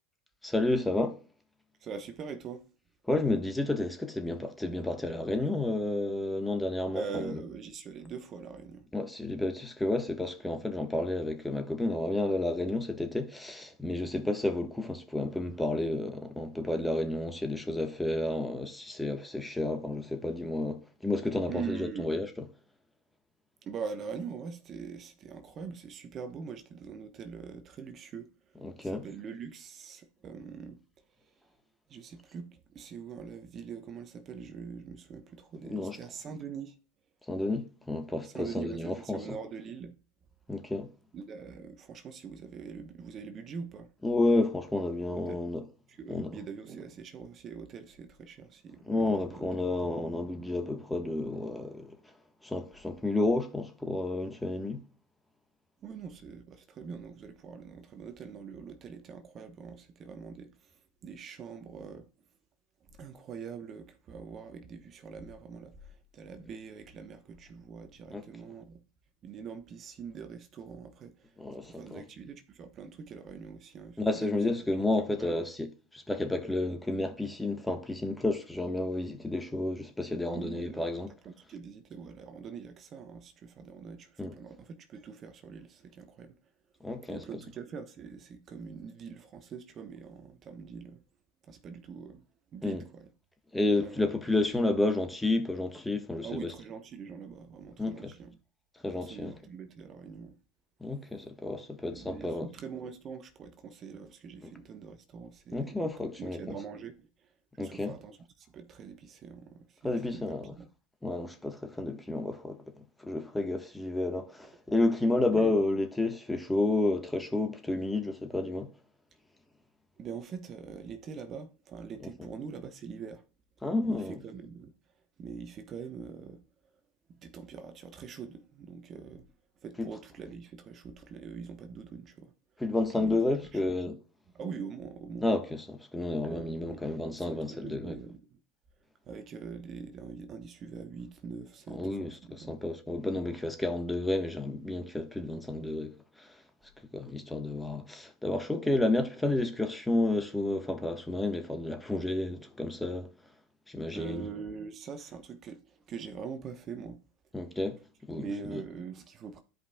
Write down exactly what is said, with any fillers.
Salut, ça va? Ça va super et toi? Ouais, je me disais, toi, t'es- est-ce que t'es bien parti, t'es bien parti à La Réunion, euh, non, dernièrement, enfin, Euh, ouais, j'y suis allé deux fois à La Réunion. ouais, si je dis pas de bêtises, parce que ouais, c'est parce qu'en fait, j'en parlais avec euh, ma copine, on aimerait bien aller à La Réunion cet été, mais je sais pas si ça vaut le coup, enfin, si tu pouvais un peu me parler, euh, on peut parler de La Réunion, s'il y a des choses à faire, euh, si c'est c'est cher, enfin, je sais pas, dis-moi, dis-moi ce que t'en as pensé déjà de ton Hmm, voyage, toi. Bah, à La Réunion, ouais, c'était c'était incroyable, c'est super beau. Moi, j'étais dans un hôtel euh, très luxueux Ok, qui s'appelle Le Luxe. Euh, je sais plus c'est où, hein, la ville, comment elle s'appelle, je, je me souviens plus trop. des- non, je... C'était à Saint-Denis. Saint-Denis? On passe pas Saint-Denis, ouais, Saint-Denis en c'est c'est au France, hein. nord de l'île. Ok. Là, franchement, si vous avez le, vous avez le budget ou pas? Ouais, franchement, on a bien, En tête. on a, Parce que on euh, a, billet d'avion, c'est assez cher aussi, et hôtel, c'est très cher si vous voulez on a, prendre un on a, hôtel. on a un budget à peu près de ouais, cinq cinq mille euros, je pense, pour euh, une semaine et demie. Ouais, non, c'est bah, c'est très bien. Donc vous allez pouvoir aller dans un très bon hôtel. Non, le- l'hôtel était incroyable, vraiment. C'était vraiment des, des chambres euh, incroyables que vous pouvez avoir avec des vues sur la mer. Vraiment, là, t'as la baie avec la mer que tu vois Ok, directement. Une énorme piscine, des restaurants. Après, ouais, pour faire des sympa. activités, tu peux faire plein de trucs à La Réunion aussi, hein. Ouais, ça, je me disais, parce que moi, en fait, euh, Incroyable. si, j'espère qu'il n'y a pas que, le, que mer piscine, enfin piscine plage, parce que j'aimerais bien visiter des choses, je sais pas s'il y a des Non, il randonnées, y par a, exemple. plein de trucs à visiter. Ouais, la randonnée, il n'y a que ça, hein. Si tu veux faire des randonnées, tu peux faire Hmm. plein de randonnées. En fait, tu peux tout faire sur l'île, c'est ça qui est incroyable. Ok, Il y a c'est plein pas de ça. trucs à faire, c'est c'est comme une ville française, tu vois, mais en termes d'île, enfin, c'est pas du tout euh, Hmm. vide, quoi. Et euh, la population là-bas, gentille, pas gentille, enfin, je Ah sais oui, pas très si. gentils les gens là-bas, vraiment très Ok, gentils, hein. très Personne gentil, viendra ok. t'embêter à La Réunion. Ok, ça peut, ça peut être Il y a sympa, des ouais. très bons restaurants que je pourrais te conseiller là, parce que j'ai fait une tonne de restaurants. C'est Ok, ouais, faudra que tu moi me les qui adore conseilles. manger. Bien sûr, Ok. faut faire attention parce que ça peut être très épicé, hein, si, Très si épicé, t'aimes pas le hein. piment. Ouais, non, je suis pas très fan de piment, bah, faudra que, faut que je ferai gaffe si j'y vais alors. Et le climat là-bas, Hmm. euh, l'été, s'il fait chaud, euh, très chaud, plutôt humide, je sais pas, dis-moi. Ben en fait, euh, l'été là-bas, enfin l'été Mhm. pour nous là-bas, c'est l'hiver. Il fait Ah, quand même, mais il fait quand même euh, des températures très chaudes. Donc, euh, en fait, plus de, pour eux, toute l'année, il fait très chaud. Toute l'année, eux, ils ont pas de doudoune, tu vois. plus de vingt-cinq Nous, il fait degrés, parce très chaud. que. Ah oui, au moins, au moins. Ah, ok, ça, parce que nous on a un minimum quand même vingt-cinq, vingt-cinq vingt-sept degrés, quoi. minimum. Avec euh, des, un indice U V à huit, neuf, Ah sept, enfin, oui, c'est c'est très bon. sympa, parce qu'on veut pas non plus qu'il fasse quarante degrés, mais j'aime bien qu'il fasse plus de vingt-cinq degrés, quoi. Parce que, quoi, histoire d'avoir d'avoir chaud, ok, la mer, tu peux faire des excursions euh, sous, enfin pas sous-marines, mais faire de la plongée, des trucs comme ça, j'imagine. Euh, ça, c'est un truc que, que j'ai vraiment pas fait, moi. Ok, oui, Mais c'est bien. euh, ce qu'il faut.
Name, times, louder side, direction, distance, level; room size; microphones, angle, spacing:
voice 1, 0.4-1.2 3.1-7.4 8.9-22.3 28.6-29.0 35.6-36.0 37.3-39.4 40.5-40.9 44.0-45.6 46.1-46.3 48.9-52.0 52.4-54.8 68.1-68.2 71.4-72.0 74.0-75.7 75.9-81.1 84.2-84.3 86.8-87.2 92.6-92.8 93.5-96.5 97.8-98.1 98.8-99.3 100.8-102.5 104.4-104.5 105.5-106.5 107.6-107.9 109.8-110.5 111.0-112.6 113.0-118.7 123.6-124.2 129.8-129.9 132.6-134.0 135.2-135.4 135.7-138.0 141.7-142.1 142.4-145.9 146.2-146.3 146.9-153.1 153.7-154.2 157.3-157.8 158.1-158.3 158.5-158.6, left 2 dB, 10° left, 1.3 m, -31 dB
voice 2, 1.8-2.6 6.9-8.8 21.5-22.1 23.6-30.8 31.2-31.3 31.9-36.8 38.2-39.9 41.1-43.9 45.1-45.4 45.9-49.5 55.8-62.1 62.8-68.8 69.2-71.4 71.6-75.4 80.3-80.8 81.2-86.4 87.1-91.0 91.4-92.2 92.5-93.1 93.8-94.1 96.2-98.4 98.9-100.4 101.8-105.9 106.2-107.3 107.6-110.7 115.3-115.5 120.0-123.2 123.8-124.7 125.2-126.4 127.1-129.3 129.6-132.3 132.9-133.2 133.5-133.7 134.3-135.3 136.2-138.4 139.0-142.6 153.9-157.0 158.2-159.4, right 6 dB, 40° right, 1.0 m, -43 dB
13.5 x 5.2 x 2.3 m
hypercardioid pair, 85°, 0 cm